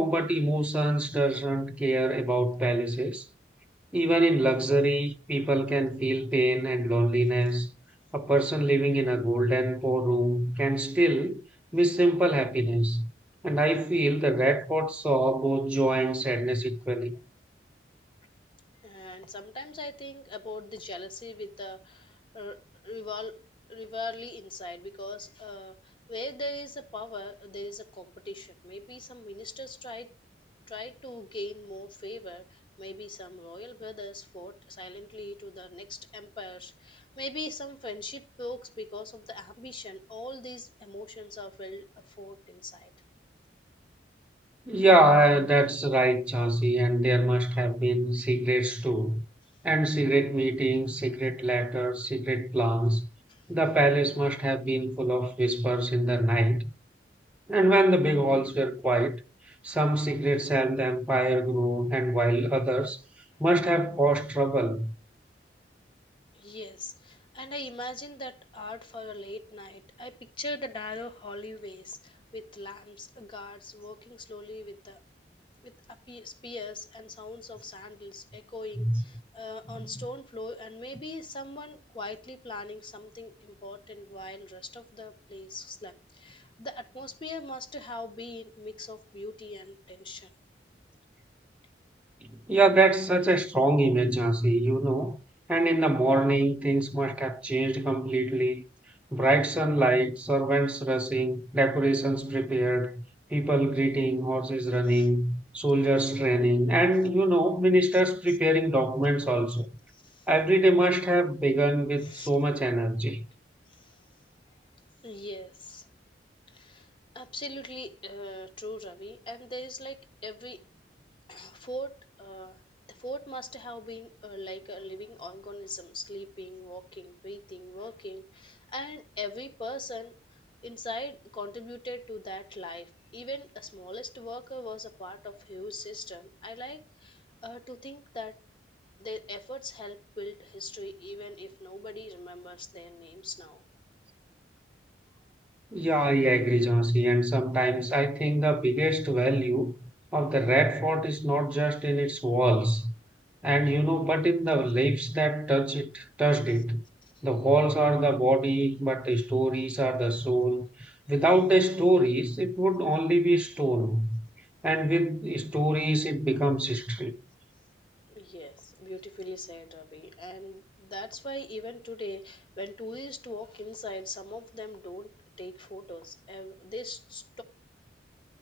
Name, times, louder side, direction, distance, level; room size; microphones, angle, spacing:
voice 1, 0.0-3.2 3.9-7.7 8.1-11.4 11.7-13.1 13.4-17.1 44.7-49.2 49.6-53.1 53.5-56.7 57.5-59.2 59.6-63.0 63.4-64.9 78.8-79.0 79.7-80.0 92.5-95.2 95.5-98.6 99.1-103.0 103.3-109.7 110.3-113.2 145.7-149.7 150.1-152.9 153.4-156.8 157.2-164.2 164.6-167.1, right 1 dB, 5° right, 0.5 m, -25 dB
voice 2, 18.8-22.6 22.8-23.4 23.7-30.1 30.7-42.9 53.3-53.4 66.3-75.0 75.6-90.3 104.8-105.1 108.3-108.4 109.9-110.3 112.0-112.3 113.7-114.0 115.0-115.9 116.5-116.9 117.1-120.6 121.3-122.6 122.9-138.4 139.0-143.6 168.1-175.1 175.4-177.4, left 1 dB, 30° left, 0.8 m, -41 dB
10.0 x 4.0 x 4.6 m
head